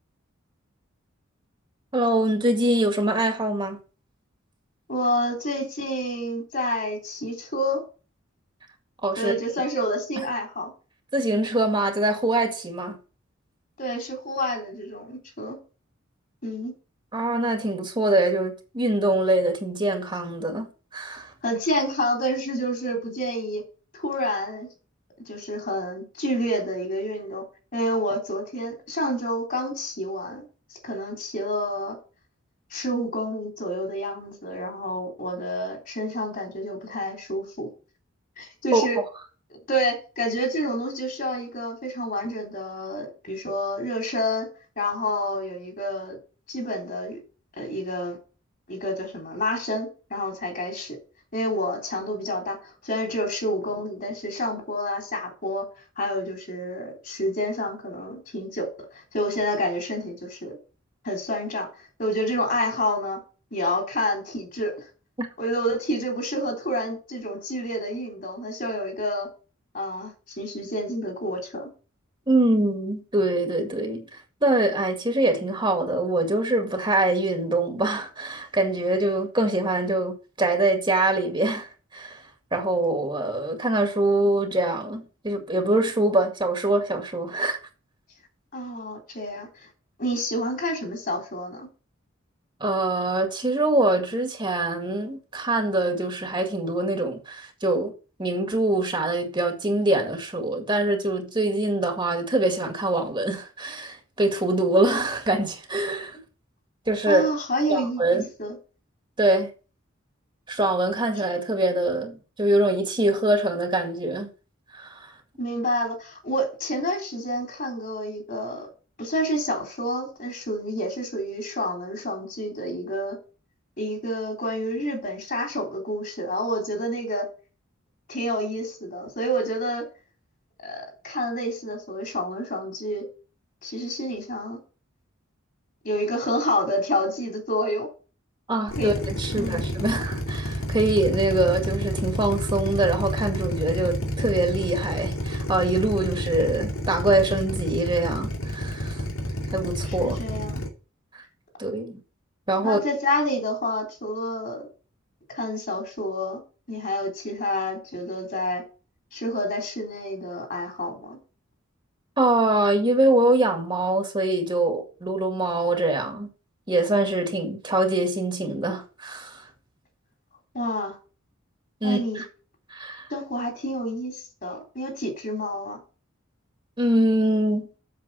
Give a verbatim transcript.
Hello，你最近有什么爱好吗？我最近在骑车，哦，呃，是这算是我的新爱好。自行车吗？就在户外骑吗？对，是户外的这种车。嗯，啊，那挺不错的呀，就是运动类的，挺健康的。很健康，但是就是不建议突然就是很剧烈的一个运动，因为我昨天上周刚骑完，可能骑了十五公里左右的样子，然后我的身上感觉就不太舒服。就哦，是对，感觉这种东西就需要一个非常完整的，比如说热身，然后有一个基本的呃一个一个叫什么拉伸，然后才开始。因为我强度比较大，虽然只有十五公里，但是上坡啊、下坡，还有就是时间上可能挺久的，所以我现在感觉身体就是很酸胀。所以我觉得这种爱好呢，也要看体质。我觉得我的体质不适合突然这种剧烈的运动，它需要有一个呃循序渐进的过程。嗯，对对对，那哎，其实也挺好的。我就是不太爱运动吧，感觉就更喜欢就宅在家里边，然后呃看看书这样，就也不是书吧，小说小说。哦，这样，你喜欢看什么小说呢？呃，其实我之前看的就是还挺多那种就名著啥的比较经典的书，但是就最近的话就特别喜欢看网文，被荼毒了，感觉就是哦，好有网文，意思。对，爽文看起来特别的就有种一气呵成的感觉。明白了。我前段时间看过一个不算是小说，但属于也是属于爽文爽剧的一个一个关于日本杀手的故事，然后我觉得那个挺有意思的，所以我觉得呃看类似的所谓爽文爽剧，其实心理上有一个很好的调剂的作用，啊，对，可以。是的，是的，可以那个就是挺放松的，然后看主角就特别厉害，啊，一路就是打怪升级这样，还不是错。这样。对，然后那在家里的话，除了看小说，你还有其他觉得在适合在室内的爱好吗？啊，因为我有养猫，所以就撸撸猫这样，也算是挺调节心情的。哇，那嗯。你生活还挺有意思的。你有几只猫啊？嗯，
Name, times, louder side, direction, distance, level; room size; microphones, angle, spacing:
voice 1, 1.9-3.8 9.0-9.3 11.1-13.0 17.1-20.7 20.9-21.3 38.7-38.9 65.2-65.3 72.3-74.1 74.4-81.7 81.9-82.2 82.5-87.6 92.6-97.9 98.2-106.2 106.9-107.2 107.7-108.2 109.2-109.5 110.5-114.3 114.7-115.1 138.5-149.0 149.5-150.2 151.6-152.0 152.5-152.8 162.2-166.3 166.7-169.5 171.8-172.2 172.7-173.1 176.8-177.7, right 2 dB, 25° right, 2.0 m, -24 dB
voice 2, 4.9-7.8 9.2-10.7 13.8-15.6 16.4-16.7 21.4-23.6 23.9-24.7 25.3-27.5 27.7-30.5 30.8-32.0 32.7-37.7 38.4-39.0 39.5-44.5 44.8-46.2 46.5-47.2 47.6-48.2 48.7-51.0 51.3-55.7 56.0-58.7 58.9-60.6 61.0-61.7 62.0-63.2 63.5-64.9 65.4-69.3 69.7-71.7 88.5-89.5 90.0-91.7 107.1-108.6 115.4-118.7 119.0-123.2 123.8-127.3 128.1-129.8 130.6-133.1 133.6-134.6 135.8-137.9 138.8-138.9 139.3-139.6 149.9-150.6 152.6-154.7 155.3-156.4 156.7-158.6 159.1-161.2 170.5-171.0 171.8-172.2 173.1-175.8, equal, 45° left, 3.5 m, -28 dB
Drill, 138.7-150.7, equal, 90° left, 2.5 m, -29 dB
8.3 x 7.4 x 5.5 m
head